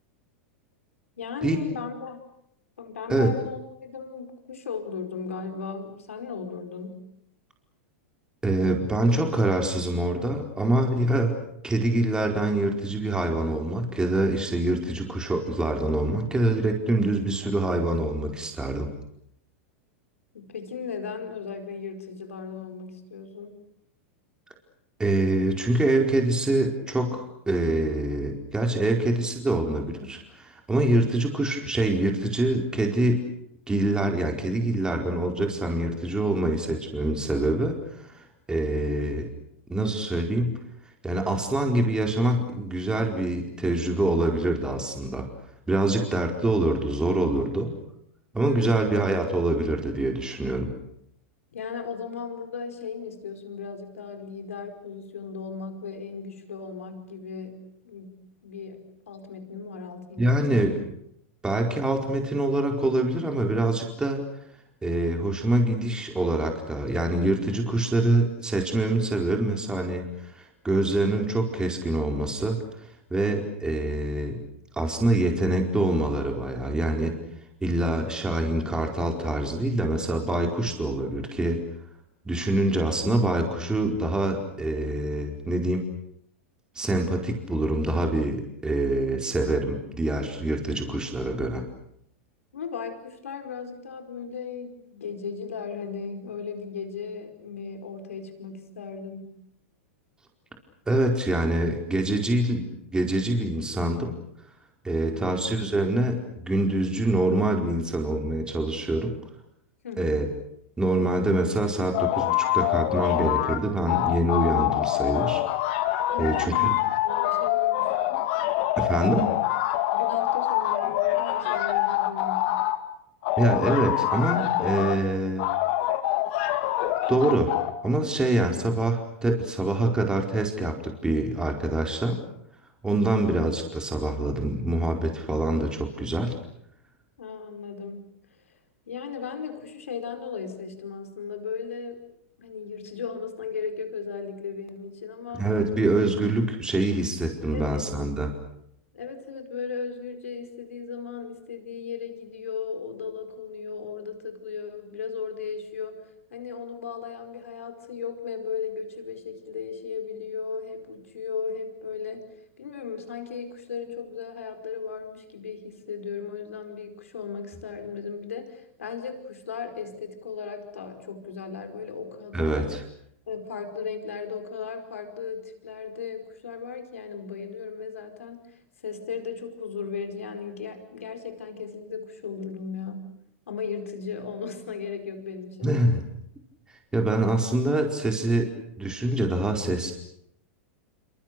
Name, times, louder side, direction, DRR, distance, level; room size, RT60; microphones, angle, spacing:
voice 1, 1.2-2.2 2.8-7.1 20.3-23.6 38.7-39.1 48.4-48.9 51.5-60.7 83.0-83.1 92.5-99.4 105.1-105.4 109.8-110.1 116.1-116.7 117.0-118.0 119.9-122.6 133.0-133.4 137.2-138.1 138.9-142.0 142.4-145.5 147.5-147.9 148.9-156.0 156.3-162.3 162.6-172.7 173.3-183.0 183.5-185.8, left 6 dB, 85° left, 6 dB, 4.9 m, -36 dB
voice 2, 8.4-11.3 11.6-18.9 25.0-33.2 33.7-39.3 39.7-40.6 41.0-45.3 45.7-47.7 48.3-50.7 60.2-60.8 61.4-64.2 64.8-72.6 73.1-74.4 74.8-77.2 77.6-81.6 82.2-85.8 86.7-91.6 100.9-104.2 104.8-109.2 110.0-110.3 110.8-115.4 116.2-116.7 118.8-119.3 123.4-125.4 127.1-127.5 127.8-132.2 132.8-136.4 145.3-148.4 172.3-172.8 185.6-186.0 186.9-188.5 188.8-189.9, right 1 dB, 10° right, 2 dB, 4.6 m, -25 dB
sound 1, 111.9-113.6 113.9-122.8 123.2-125.0 125.4-127.7, left 15 dB, 55° left, 2.5 m, -25 dB
28.0 x 26.5 x 6.8 m, 0.75 s
hypercardioid pair, 110°, 7 cm